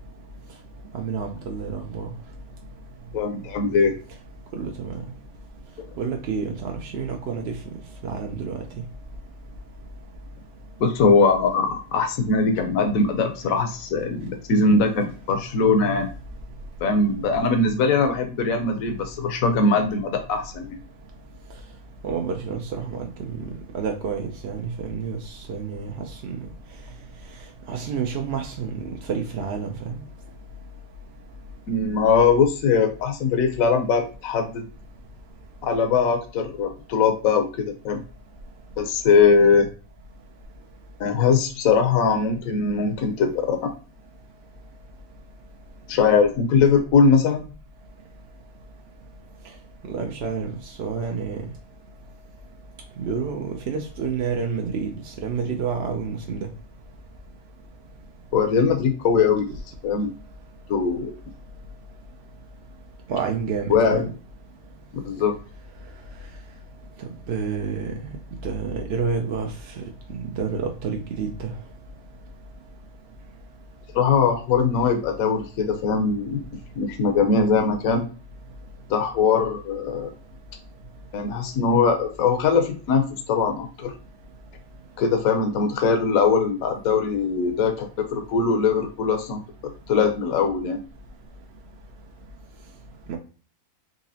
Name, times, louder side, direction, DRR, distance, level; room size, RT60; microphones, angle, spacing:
voice 1, 0.9-2.1 4.6-4.9 6.0-7.5 8.0-8.6 22.0-23.4 23.7-26.4 27.7-30.0 49.9-50.5 50.8-51.4 53.0-53.4 53.7-56.5 63.1-64.0 67.3-67.9 68.4-69.5 70.1-71.5 93.1-93.2, right 5 dB, 65° right, 2 dB, 0.6 m, -29 dB
voice 2, 3.1-3.9 10.8-16.1 16.8-20.8 31.7-34.7 35.6-38.0 38.8-39.7 41.0-43.6 45.9-47.4 58.3-59.6 59.8-60.1 60.7-61.1 63.7-64.1 65.1-65.3 73.9-76.4 76.8-78.1 78.9-80.1 81.1-83.9 85.0-89.4 89.9-90.8, left 5 dB, 70° left, 5 dB, 1.0 m, -21 dB
4.0 x 2.9 x 2.7 m, 0.38 s
omnidirectional pair, 1.6 m